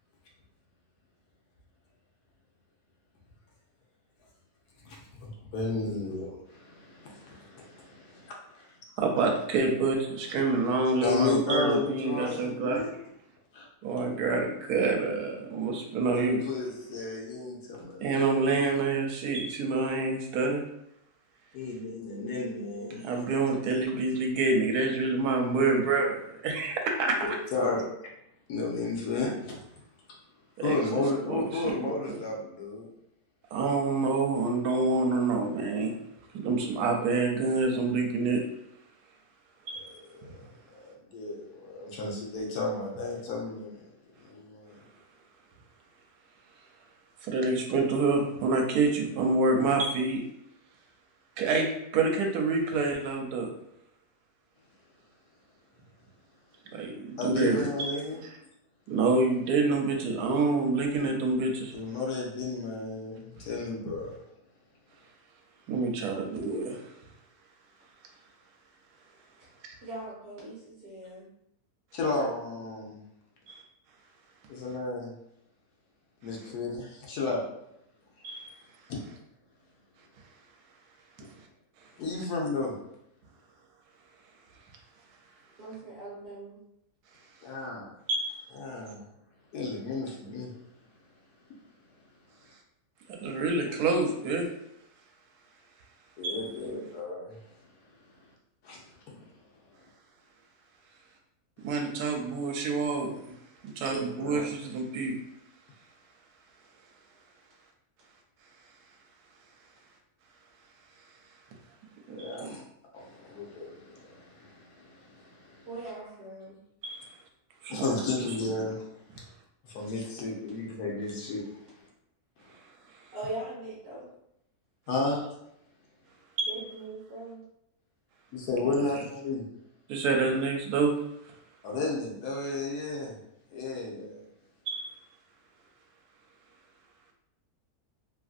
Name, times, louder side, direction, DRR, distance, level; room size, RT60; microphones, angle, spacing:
voice 1, 4.8-8.7 11.0-12.9 13.5-13.7 16.1-18.3 21.5-23.0 27.2-27.9 28.5-29.6 30.6-32.9 39.8-39.9 40.2-40.3 40.8-43.8 44.2-44.8 57.2-58.2 61.7-64.2 71.9-73.0 74.5-75.1 76.2-77.4 78.9-79.0 82.0-82.8 87.4-87.9 88.5-89.1 89.5-90.5 96.2-97.4 98.6-99.1 103.8-104.4 112.1-112.6 112.9-115.7 117.7-118.9 119.6-121.8 122.4-122.6 124.9-125.3 128.3-129.4 131.6-133.2 133.5-134.2, left 3 dB, 75° left, -2 dB, 1.2 m, -33 dB
voice 2, 9.0-12.8 13.8-16.4 18.0-20.6 23.0-27.2 30.6-30.8 31.3-31.9 33.5-35.9 36.3-38.4 39.7-39.8 47.2-50.2 51.4-51.7 51.9-53.5 56.7-57.9 58.2-58.3 58.9-61.7 65.7-66.8 73.5-73.6 78.2-78.5 88.1-88.3 93.2-94.5 96.2-96.4 101.6-103.3 103.6-105.1 112.1-112.6 116.8-117.0 117.6-117.9 126.4-126.5 129.0-129.1 129.9-130.9 134.7-134.9, right 3 dB, 75° right, 2 dB, 1.1 m, -27 dB
voice 3, 69.8-71.3 85.6-86.6 115.6-116.6 123.1-124.1 126.5-127.4, right 2 dB, 50° right, -7 dB, 0.9 m, -40 dB
3.0 x 2.5 x 2.4 m, 0.78 s
omnidirectional pair, 1.7 m